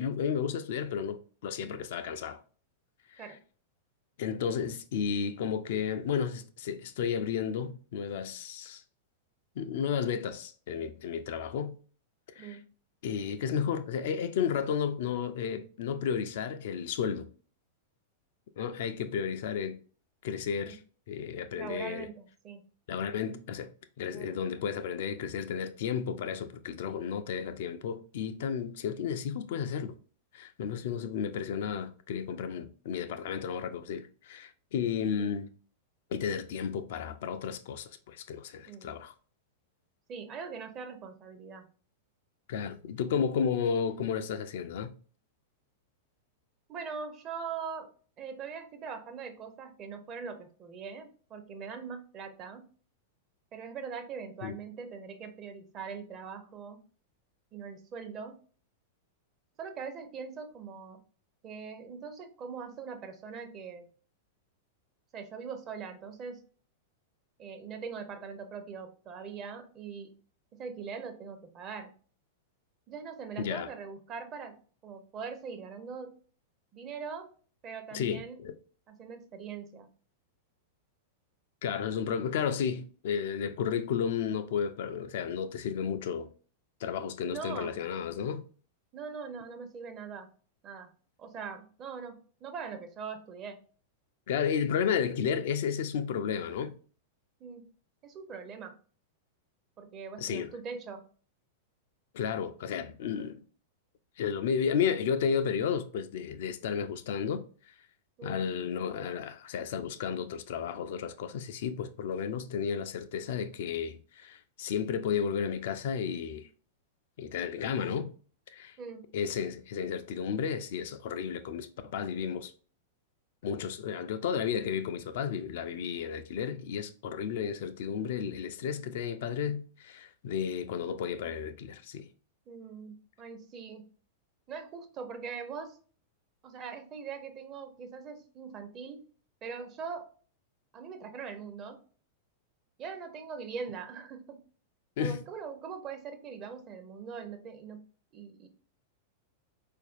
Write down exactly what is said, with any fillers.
A mí me gusta estudiar, pero no lo hacía porque estaba cansado. Claro. Entonces, y como que, bueno, es- se- estoy abriendo nuevas, nuevas metas en mi, en mi trabajo. Mm. Y que es mejor. O sea, hay, hay que un rato no, no, eh, no priorizar el sueldo, ¿no? Hay que priorizar eh, crecer, eh, aprender Laboralmente, sí. laboralmente, o sea, cre- eh, Mm. donde puedes aprender, crecer, tener tiempo para eso, porque el trabajo no te deja tiempo. Y tam- si no tienes hijos, puedes hacerlo. No, no, sé, no sé, me presiona, quería comprarme mi departamento lo más rápido posible. Y, mm, y tener tiempo para, para otras cosas, pues, que no sean el Mm. trabajo. Sí, algo que no sea responsabilidad. Claro. ¿Y tú cómo, cómo, cómo lo estás haciendo, ah? Bueno, yo eh, todavía estoy trabajando de cosas que no fueron lo que estudié, porque me dan más plata, pero es verdad que Mm. eventualmente tendré que priorizar el trabajo y no el sueldo. Solo que a veces pienso como que, entonces, ¿cómo hace una persona que, o sea, yo vivo sola, entonces, eh, y no tengo departamento propio todavía, y ese alquiler lo tengo que pagar? Entonces, no sé, me las tengo que Ya, rebuscar para como poder seguir ganando dinero, pero sí, también haciendo experiencia. claro, es un problema. Claro, sí, eh, de currículum no puede, per- o sea, no te sirve mucho trabajos que no estén No, relacionados, ¿no? no, no, no, no me sirve nada, nada. O sea, no, no, no para lo que yo estudié. Claro, y el problema del alquiler, ese, ese es un problema, ¿no? Mm, Es un problema, porque vos Sí, tenés tu techo. claro, o sea, mm, es lo mismo. A mí, yo he tenido periodos, pues, de, de estarme ajustando Mm, al, no, a la- o sea, estar buscando otros trabajos, otras cosas, y sí, pues, por lo menos tenía la certeza de que siempre podía volver a mi casa y, y tener mi cama, ¿no? mm, Ese, esa incertidumbre sí es horrible. Con mis papás vivimos muchos, eh, yo toda la vida que viví con mis papás vi- la viví en alquiler y es horrible la incertidumbre, el, el estrés que tenía mi padre de cuando no podía pagar el alquiler, sí. mm. Ay, sí. No es justo, porque vos, o sea, esta idea que tengo quizás es infantil, pero yo, a mí me trajeron al mundo y ahora no tengo vivienda. Digo, ¿cómo, no- cómo puede ser que vivamos en el mundo y no, te- y no, y,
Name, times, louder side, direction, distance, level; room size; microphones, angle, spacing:
voice 1, 0.0-2.4 3.1-3.3 4.2-8.8 9.6-11.8 12.4-12.6 13.0-17.3 18.6-19.8 20.2-20.8 21.1-22.1 22.9-23.7 24.0-29.9 30.3-35.5 36.1-39.1 42.5-44.9 54.4-54.6 73.4-73.7 77.9-78.5 81.6-86.3 86.8-88.4 94.3-96.7 100.2-100.5 102.1-103.4 104.2-107.4 108.2-116.5 117.2-118.1 118.5-118.8 119.1-122.5 123.4-132.1 145.0-145.2, left 7 dB, 60° left, 0.3 m, -33 dB
voice 2, 21.5-22.6 24.1-24.4 35.2-35.4 38.7-38.9 40.1-41.7 46.7-47.9 48.2-52.7 53.5-56.8 57.5-58.4 59.6-61.0 61.4-63.9 65.1-66.4 67.4-70.1 70.5-71.9 72.9-74.6 74.8-76.1 76.7-77.3 77.6-78.4 78.9-79.9 87.2-87.7 88.9-90.3 90.6-90.9 91.2-93.6 97.4-97.7 98.0-98.8 99.8-101.1 108.2-108.5 118.8-119.1 132.5-133.9 134.5-135.8 136.4-139.0 139.4-140.1 140.7-141.8 142.8-144.4 145.0-147.8 148.1-148.5, right 6 dB, 35° right, 0.6 m, -42 dB
4.1 x 2.5 x 2.4 m
figure-of-eight pair, 95°, 0 cm